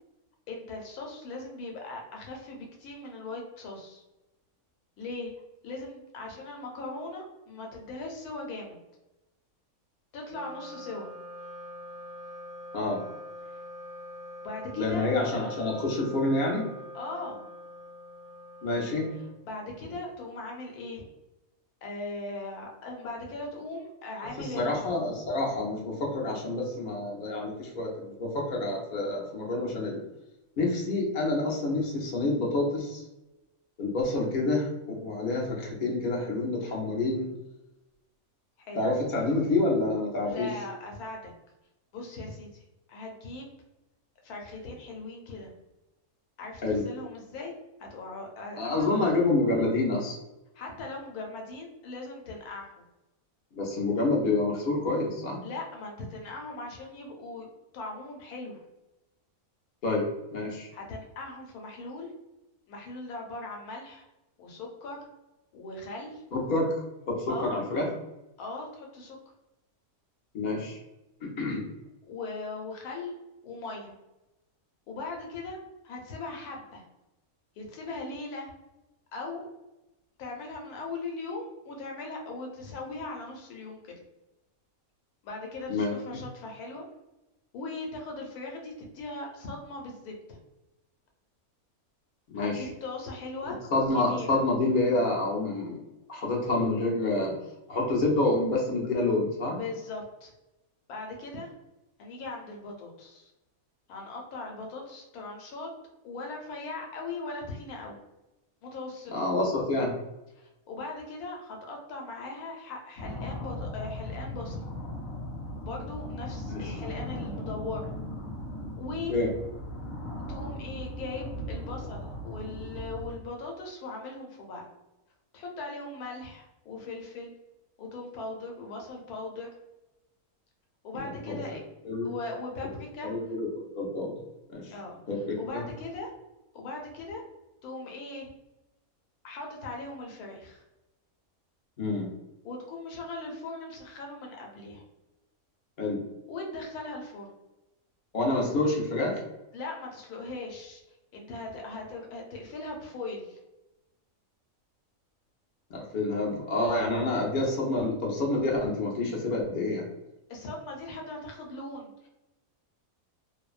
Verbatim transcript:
انت الصوص لازم بيبقى اخف بكتير من الوايت صوص. ليه؟ لازم عشان المكرونه ما تديهاش سوا جامد، تطلع نص سوا. اه بعد لما هي كده عشان عشان هتخش الفرن يعني. اه ماشي. بعد كده تقوم عامل ايه؟ آه بعد كده تقوم بس عامل ال... الصراحة الصراحة مش بفكر، عشان بس ما اضيع عليكيش في وقتك، مش بفكر في في مكرونة بشاميل. نفسي انا اصلا نفسي في صينية بطاطس بالبصل كده، وعليها فرختين كده حلوين متحمرين. حلو. تعرفي تساعديني فيه ولا ما لا تعرفيش؟ اساعدك. بص يا سيدي، هتجيب فرختين حلوين كده. عارف حلو. تغسلهم ازاي؟ هتقع اظن هتعوز. هجيبهم مجمدين اصلا. حتى لو مجمدين لازم تنقعهم. بس المجمد بيبقى مغسول كويس صح؟ لا، ما انت تنقعهم عشان يبقوا طعمهم حلو. طيب ماشي. هتنقعهم في محلول. المحلول ده عبارة عن ملح وسكر وخل. سكر؟ حط سكر اه. على الفراخ؟ اه تحط سكر ماشي. و- وخل ومية. وبعد كده هتسيبها حبة. يتسيبها ليلة، او تعملها من اول اليوم وتعملها وتسويها على نص اليوم كده. بعد كده تشطفها ماشي. شطفة حلوة، وتاخد الفراخ دي تديها صدمة بالزبدة. هتجيب ماشي. طاسة حلوة صدمة كبيرة. صدمة دي اللي هي أقوم حاططها من غير، أحط زبدة وأقوم بس مديها لون صح؟ بالظبط. بعد كده هنيجي عند البطاطس. هنقطع البطاطس ترانشات، ولا رفيع قوي ولا تخينة قوي، متوسطة. آه وسط يعني. وبعد كده هتقطع معاها ح- حلقان بط... آه، حلقان بصل، برضو نفس ماشي. الحلقان المدورة. أوكي. وتقوم ايه جايب البصل وال... والبطاطس وعاملهم في بعض. تحط عليهم ملح وفلفل وتوم باودر وبصل باودر. وبعد كده إيه، فلفل و... وبابريكا. باودر وبصل باودر. ماشي اه. بابريكا. وبعد كده وبعد كده تقوم ايه حاطط عليهم الفراخ. مم. وتكون مشغل الفرن مسخنه من قبلها، حلو. وتدخلها الفرن. وأنا مسلوقش الفراخ؟ لا ما تسلقهاش. انت هت... هت... هتقفلها بفويل. أقفلها ب... آه يعني أنا أديها الصدمة. طب الصدمة دي أنت ما قلتليش أسيبها قد إيه يعني؟ الصدمة دي لحد ما تاخد لون.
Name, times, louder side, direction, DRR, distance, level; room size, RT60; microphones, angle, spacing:
voice 1, 0.5-4.0 5.0-5.3 5.6-8.8 10.1-11.1 14.4-15.1 16.9-17.4 19.4-21.1 21.8-24.8 38.7-38.9 40.3-41.3 41.9-42.6 42.9-43.5 44.2-45.5 46.4-47.5 47.8-49.0 50.5-52.7 55.4-57.5 57.7-58.6 60.7-62.1 62.7-64.1 64.4-65.0 65.5-66.2 67.3-67.6 68.4-69.2 72.1-73.1 73.4-73.9 74.9-75.6 75.8-76.8 77.6-78.5 79.1-79.5 80.2-83.9 85.2-86.8 87.5-90.4 92.3-93.6 93.9-94.4 99.5-100.3 100.9-101.5 102.0-103.3 103.9-105.7 106.0-108.0 108.6-109.1 110.3-114.6 115.6-117.9 118.8-119.2 120.3-124.7 125.3-127.3 127.8-129.5 130.8-131.6 132.0-133.1 134.7-135.0 135.4-136.1 136.5-137.2 137.6-138.3 139.2-140.6 142.4-144.8 146.3-147.3 149.5-150.8 151.1-153.4 160.3-162.1, left 3 dB, 85° left, 0 dB, 1.1 m, -39 dB
Wind instrument woodwind instrument, 10.2-19.8, left 1 dB, 40° right, 0.5 m, -44 dB
voice 2, 14.8-16.7 18.6-19.1 24.4-30.0 30.6-33.0 33.8-37.3 38.7-40.5 46.6-46.8 48.6-50.2 53.5-55.4 59.8-60.1 60.3-60.7 66.3-66.8 67.1-67.9 70.3-70.8 71.2-71.7 85.7-86.2 92.3-92.7 93.5-95.8 96.1-97.4 97.7-99.6 109.1-109.9 116.5-116.7 119.1-119.3 130.9-131.4 131.8-132.1 133.0-134.1 134.5-134.7 135.1-135.6 141.8-142.1 145.8-146.0 148.1-149.2 155.7-159.9, left 2 dB, 50° left, -2 dB, 0.6 m, -28 dB
sound 1, 113.0-123.2, left 1 dB, 65° left, 1.0 m, -38 dB
2.6 x 2.1 x 2.4 m, 0.97 s
omnidirectional pair, 1.5 m